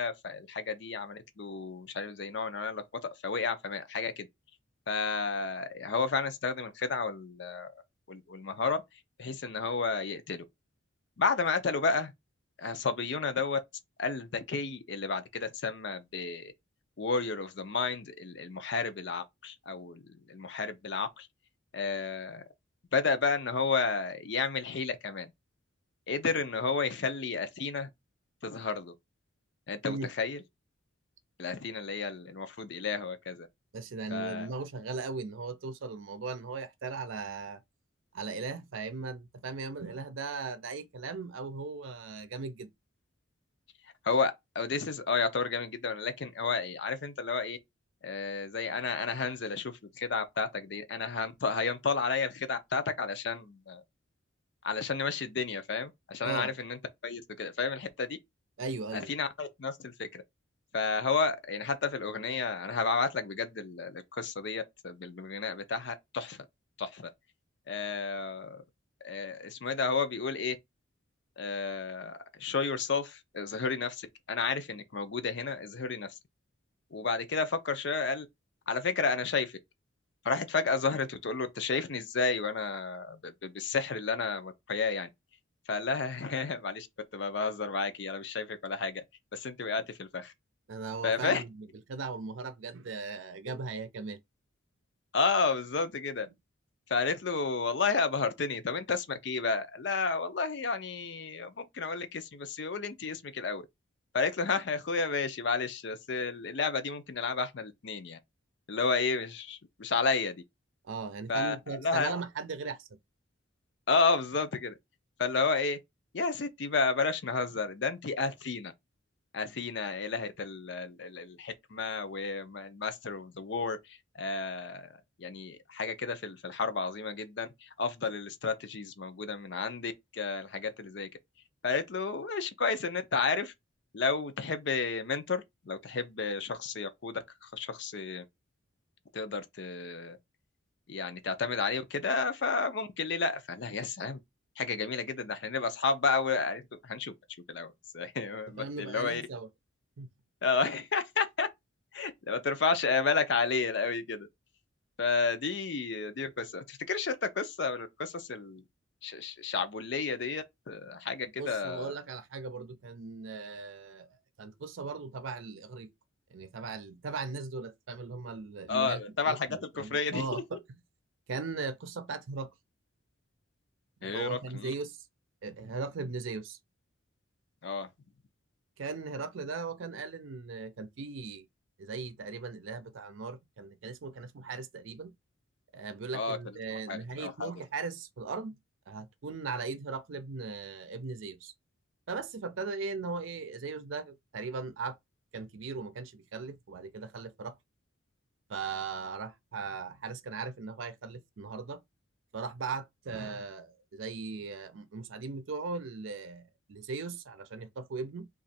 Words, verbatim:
فالحاجه دي عملت له مش عارف زي نوع من انواع اللخبطه، فوقع فمات حاجه كده. فهو فعلا استخدم الخدعه والمهاره بحيث ان هو يقتله. بعد ما قتله بقى صبينا دوت الذكي اللي بعد كده اتسمى ب warrior of the mind، المحارب العقل او المحارب بالعقل. آه بدأ بقى ان هو يعمل حيلة كمان، قدر ان هو يخلي اثينا تظهر له. انت متخيل الاثينا اللي هي المفروض اله وكذا، بس ده ف... دماغه شغاله قوي ان هو توصل الموضوع ان هو يحتال على على اله. فاما انت فاهم يا اما الاله ده ده اي كلام او هو جامد جدا. هو اوديسيس اه يعتبر جامد جدا، لكن هو ايه عارف انت اللي هو ايه آه زي انا انا هنزل اشوف الخدعه بتاعتك دي، انا هنط... هينطال عليا الخدعه بتاعتك علشان علشان نمشي الدنيا، فاهم؟ عشان انا عارف ان انت كويس وكده، فاهم الحته دي؟ ايوه ايوه اثينا عملت نفس الفكره. فهو يعني حتى في الاغنيه انا هبعت لك بجد القصه ديت بالغناء بتاعها تحفه تحفه. آه آه اسمه ده هو بيقول ايه آه show yourself، اظهري نفسك، انا عارف انك موجوده هنا، اظهري نفسك. وبعد كده فكر شويه قال على فكره انا شايفك. فراحت فجاه ظهرت وتقول له انت شايفني ازاي وانا بالسحر اللي انا متقياه يعني؟ فقال لها معلش كنت بهزر معاكي، انا مش شايفك ولا حاجه، بس انت وقعتي في الفخ. انا هو فعلا بالخدعه والمهاره بجد جابها هي كمان. اه بالظبط كده. فقالت له والله ابهرتني، طب انت اسمك ايه بقى؟ لا والله يعني ممكن اقول لك اسمي، بس قول انت اسمك الاول. فقالت له ها يا اخويا ماشي معلش، بس اللعبه دي ممكن نلعبها احنا الاثنين يعني، اللي هو ايه مش مش عليا دي. اه يعني لا مع حد غير احسن. اه اه بالظبط كده. فاللي هو ايه يا ستي بقى بلاش نهزر، ده انت اثينا، اثينا الهه الحكمه والماستر اوف ذا وور، يعني حاجه كده في في الحرب عظيمه جدا، افضل الاستراتيجيز موجوده من عندك، آه الحاجات اللي زي كده. فقالت له ماشي كويس ان انت عارف، لو تحب منتور، لو تحب شخص يقودك، شخص تقدر ت... يعني تعتمد عليه وكده، فممكن ليه لا. فلا يا سلام حاجه جميله جدا، ده احنا نبقى اصحاب بقى. وقالت له هنشوف هنشوف الاول بس اللي هو ايه لو ما ترفعش امالك عليه قوي كده. فدي دي قصه. ما تفتكرش انت قصه من القصص الشعبوليه ديت حاجه كده؟ بص بقول لك على حاجه برضو، كان كانت قصه برضو تبع الاغريق، يعني تبع تبع الناس دول، فاهم اللي هم اه تبع الحاجات الكفريه دي. كان القصه بتاعت هرقل. هرقل زيوس، هرقل ابن زيوس. اه كان هرقل ده هو كان قال ان كان في زي تقريبا الاله بتاع النار، كان كان اسمه كان اسمه حارس تقريبا. آه بيقول لك ان نهايه موت حارس في الارض هتكون على ايد هرقل ابن ابن زيوس. فبس فابتدى ايه ان هو ايه زيوس ده تقريبا قعد كان كبير وما كانش بيخلف، وبعد كده خلف هرقل. فراح حارس كان عارف ان هو هيخلف النهارده، فراح بعت زي المساعدين بتوعه لزيوس علشان يخطفوا ابنه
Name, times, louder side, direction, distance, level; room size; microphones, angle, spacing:
voice 1, 0.0-2.8 3.2-4.3 4.9-7.7 8.1-8.8 9.2-10.4 11.2-12.1 12.6-13.6 14.0-16.5 17.0-21.3 21.7-22.4 22.9-25.3 26.1-27.9 28.4-28.9 29.7-30.4 31.4-33.5 34.1-34.5 44.0-47.6 48.0-53.8 54.6-56.8 57.0-58.2 58.9-60.2 60.7-66.4 66.8-67.1 67.7-68.6 69.0-70.6 71.4-76.1 76.9-78.3 78.7-79.6 80.2-85.1 85.7-86.9 87.1-89.0 89.3-90.3 91.0-91.4 93.5-93.6 95.1-96.3 96.9-103.6 104.1-108.2 108.7-110.4 111.3-112.2 113.9-114.7 115.2-115.8 116.1-118.7 119.3-124.9 125.2-131.1 131.6-133.5 133.9-138.3 139.1-140.2 140.9-144.2 144.6-147.1 147.5-149.2 150.4-151.5 151.9-154.3 155.0-158.6 159.0-161.9 168.7-170.4 174.0-174.7 177.6-177.9 186.1-186.4 186.7-187.5, left 4 dB, 60° left, 0.5 m, -31 dB
voice 2, 33.7-37.6 38.1-42.7 48.7-48.8 56.2-56.5 58.6-59.1 90.7-94.2 110.8-112.9 148.6-149.5 150.0-150.1 161.4-165.9 166.3-169.0 169.3-170.6 171.3-172.5 174.0-175.0 175.4-176.6 178.8-181.5 181.8-185.1 185.7-188.6 188.9-191.5 192.1-195.0 195.3-197.6 198.5-201.8 202.3-208.3, right 4 dB, 80° right, 0.5 m, -38 dB
2.9 x 2.4 x 4.1 m
head